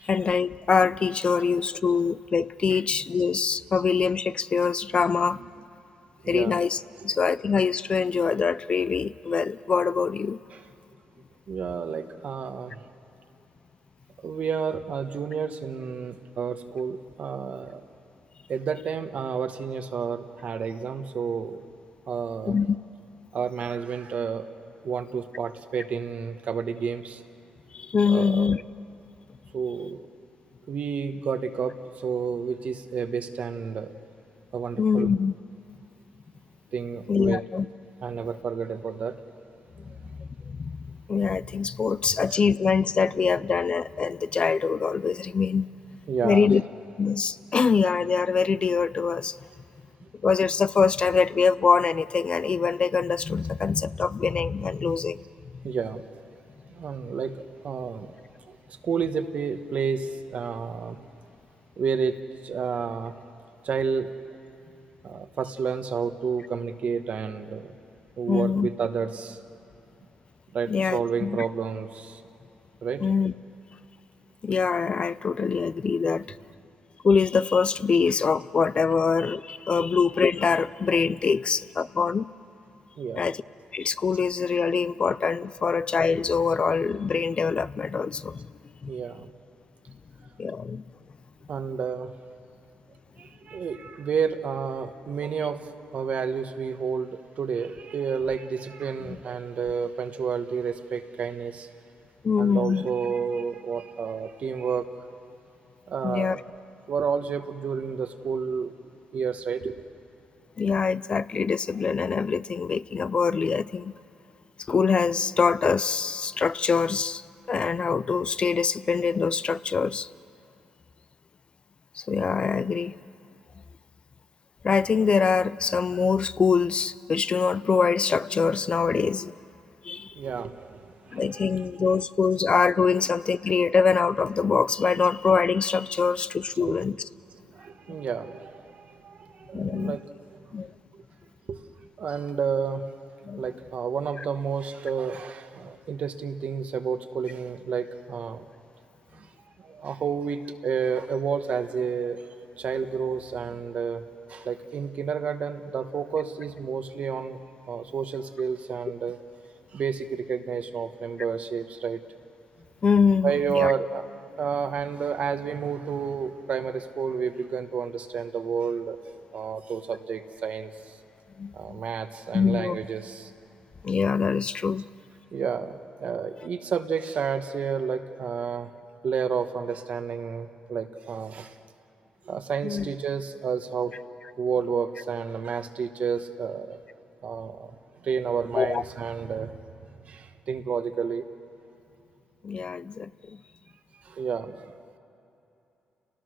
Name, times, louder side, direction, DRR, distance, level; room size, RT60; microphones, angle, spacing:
voice 1, 0.0-5.4 6.3-10.4 22.5-22.8 27.7-28.6 34.8-35.4 37.1-37.7 40.2-45.7 46.2-46.6 47.0-49.4 50.2-55.2 68.3-68.7 70.7-71.4 73.0-73.3 74.4-76.4 77.0-82.3 83.2-83.4 83.7-88.5 88.8-88.9 90.4-90.8 99.1-99.2 102.2-102.8 106.0-106.4 110.6-113.9 114.7-120.1 121.9-122.9 124.6-129.3 129.8-130.1 131.1-137.0 139.5-140.0 140.5-140.7 143.3-143.4 162.8-163.7 171.4-171.8 172.3-172.8 173.8-174.9 182.6-182.9 188.6-188.8 192.4-193.4, left 5 dB, 40° left, 16 dB, 0.5 m, -24 dB
voice 2, 5.0-5.6 6.2-6.6 7.0-7.1 10.5-10.7 11.5-12.8 14.2-17.8 18.5-21.6 22.1-22.6 23.3-24.5 24.8-27.2 28.0-28.6 29.5-30.1 30.7-33.9 34.5-35.1 36.7-37.4 38.0-39.2 40.0-40.1 43.0-43.1 46.1-46.5 55.6-56.0 56.7-58.1 58.5-61.0 61.8-62.2 62.4-63.1 63.6-64.1 65.0-67.7 68.2-69.4 70.5-72.2 72.8-73.1 79.8-79.9 83.0-83.4 85.6-85.7 88.9-89.3 91.5-92.1 93.2-101.7 102.4-104.9 105.9-106.4 106.9-108.7 109.1-109.8 130.1-132.4 132.9-133.0 133.6-133.7 136.6-136.8 137.5-140.4 140.9-141.0 141.5-141.6 142.0-142.8 143.4-148.4 149.2-149.3 149.6-152.2 152.6-154.0 154.3-157.4 157.7-159.2 159.7-162.0 163.2-164.1 164.4-169.0 169.3-171.0 171.5-173.3 175.3-178.7 179.0-181.5 182.2-184.0 184.4-186.8 187.2-189.6 190.0-191.2 194.0-194.7, right 6 dB, 55° right, 8 dB, 1.3 m, -30 dB
29.5 x 19.0 x 6.4 m, 2.9 s
cardioid pair, 85°, 3 cm